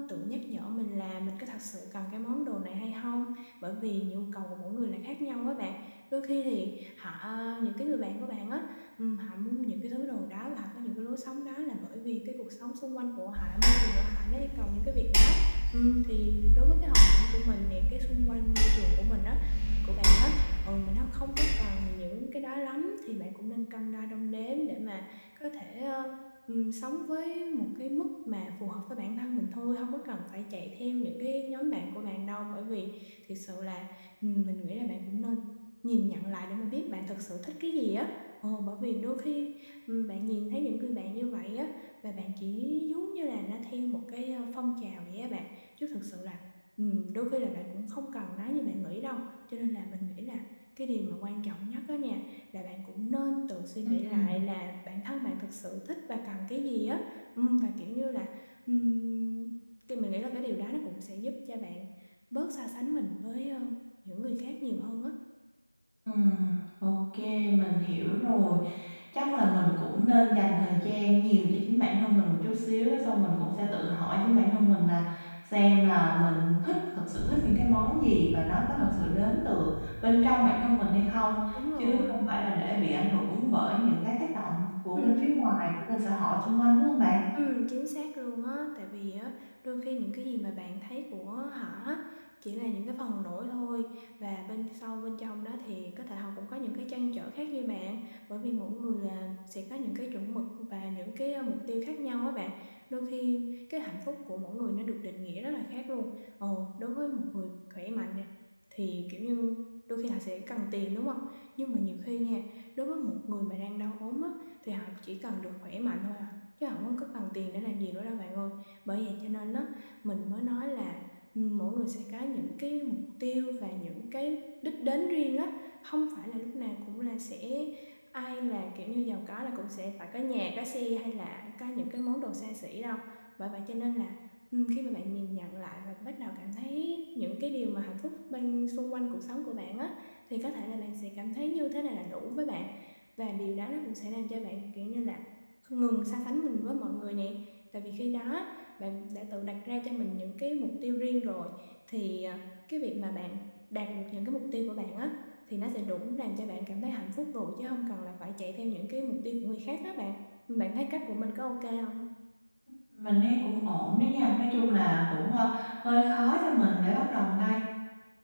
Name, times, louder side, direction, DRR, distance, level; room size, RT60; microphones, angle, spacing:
voice 1, 0.0-26.1 26.5-35.4 35.8-38.1 38.4-46.4 46.8-49.2 49.5-50.4 50.8-59.6 59.9-61.9 62.3-63.8 64.0-65.1 81.5-82.3 85.0-85.5 87.3-106.1 106.4-108.3 108.7-114.3 114.6-116.3 116.6-121.0 121.3-133.0 133.4-134.1 134.5-145.2 145.6-147.4 147.7-151.5 151.9-152.4 152.7-153.4 153.7-155.1 155.5-160.1 160.5-162.0, equal, 35° left, 2 dB, 0.3 m, -35 dB
sound 1, 13.3-21.9, equal, 15° right, 1.0 m, -25 dB
voice 2, 53.8-54.3 66.1-87.2 162.9-167.5, equal, 75° left, -8 dB, 1.5 m, -27 dB
sound 2, 77.2-82.4 83.1-83.2, equal, 60° right, 0.7 m, -36 dB
3.2 x 3.0 x 3.7 m, 1.2 s
figure-of-eight pair, 180°, 0 cm